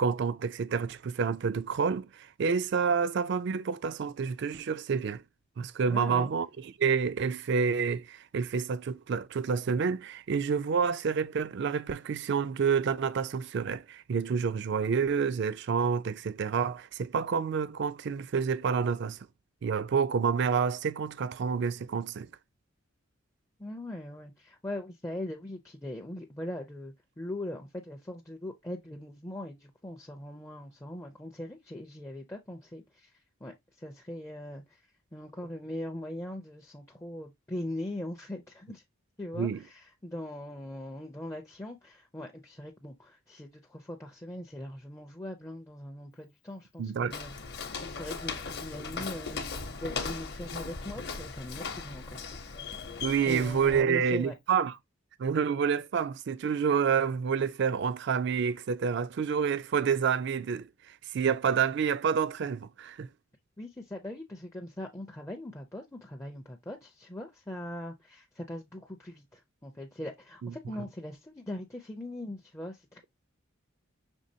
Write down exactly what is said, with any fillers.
contente, et cetera. Tu peux faire un peu de crawl et ça, ça va mieux pour ta santé, je te jure, c'est bien. Parce que ma Ouais. maman, elle, elle fait, elle fait ça toute la, toute la semaine et je vois ses réper- la répercussion de, de la natation sur elle. Elle est toujours joyeuse, elle chante, et cetera. C'est pas comme euh, quand il ne faisait pas la natation. Il y a beaucoup, ma mère a cinquante-quatre ans ou bien cinquante-cinq. Ouais, ouais, ouais. Ouais, oui, ça aide. Oui, et puis les- oui, voilà, le, l'eau, là, en fait, la force de l'eau aide les mouvements et du coup, on s'en rend moins, on s'en rend moins compte. C'est vrai que j'y j'y avais pas pensé. Ouais, ça serait euh, encore le meilleur moyen de sans trop peiner, en fait, tu vois, Oui, dans, dans l'action. Ouais, et puis c'est vrai que bon, si c'est deux, trois fois par semaine, c'est largement jouable hein, dans un emploi du temps. Je pense que d'ac- il faudrait que je trouve une amie euh, qui veuille venir faire avec moi, parce que ça me motiverait encore plus. oui, Et vous euh, en les, effet, les ouais. femmes, vous, vous les femmes, c'est toujours, euh, vous voulez faire entre amis, et cetera. Toujours, il faut des amis. de- S'il n'y a pas d'amis, il n'y a pas d'entraînement. Oui, c'est ça. Bah oui, parce que comme ça, on travaille, on papote, on travaille, on papote, tu vois, ça, ça passe beaucoup plus vite. En fait, c'est la... en fait, non, c'est la solidarité féminine, tu vois. C'est très...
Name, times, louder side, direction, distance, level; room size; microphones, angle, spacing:
voice 1, 0.0-5.2 5.6-19.2 19.6-22.3 39.3-39.6 46.8-47.1 53.0-54.7 55.2-63.1 70.4-70.5, right 6 dB, 55° right, 0.3 m, -28 dB
voice 2, 5.9-6.3 23.6-38.8 39.2-47.3 47.8-52.5 53.3-54.3 63.6-73.0, left 1 dB, 10° left, 0.4 m, -41 dB
Walk footsteps, 47.1-53.8, left 5 dB, 50° left, 0.8 m, -38 dB
5.3 x 3.3 x 2.6 m
head